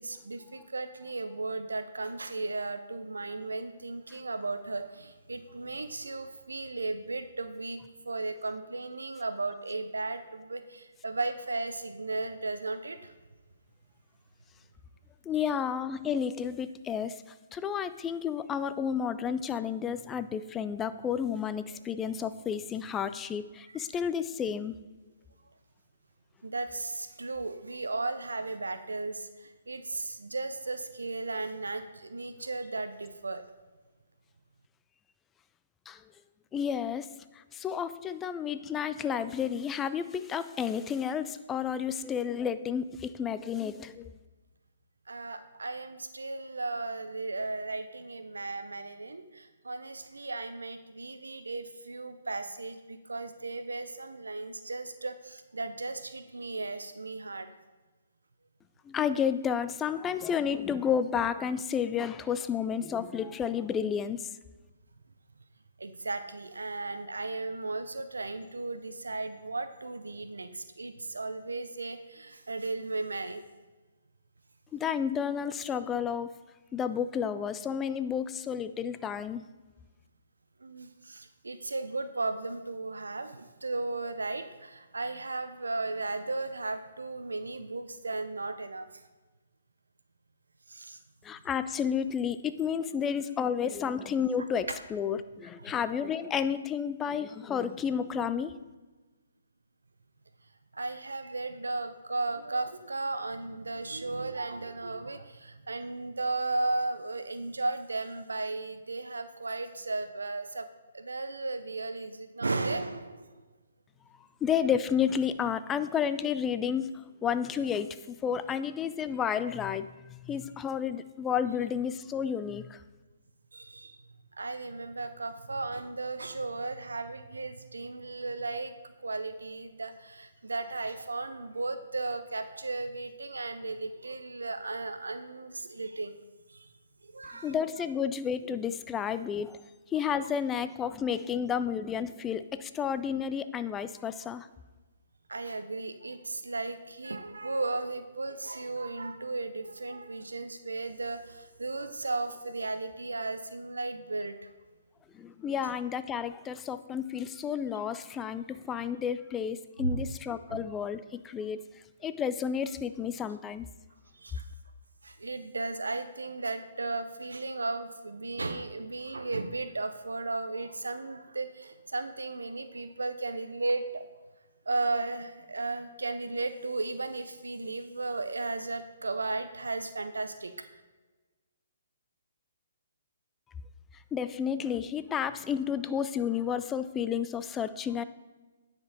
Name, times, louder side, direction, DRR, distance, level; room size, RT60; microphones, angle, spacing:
voice 1, 0.0-7.8 8.0-13.1 23.7-23.8 26.4-33.4 45.1-57.5 65.8-73.4 80.6-88.9 90.7-91.0 94.7-94.8 100.7-110.7 110.9-113.3 123.5-124.0 124.4-136.2 136.5-136.7 137.1-137.6 140.2-140.3 145.3-154.5 159.8-160.0 160.5-160.6 164.2-164.5 165.0-174.0 174.7-180.7, right 3 dB, 85° right, 10 dB, 0.5 m, -35 dB
voice 2, 15.3-17.2 17.5-24.7 35.9-36.0 36.5-44.1 58.9-64.3 74.7-76.3 76.7-79.4 91.2-98.6 114.4-122.8 137.4-139.6 139.9-144.5 155.1-161.7 162.0-163.7 184.1-188.0, left 7 dB, 15° left, 12 dB, 0.3 m, -31 dB
9.5 x 5.2 x 4.1 m, 1.2 s
figure-of-eight pair, 135°, 0 cm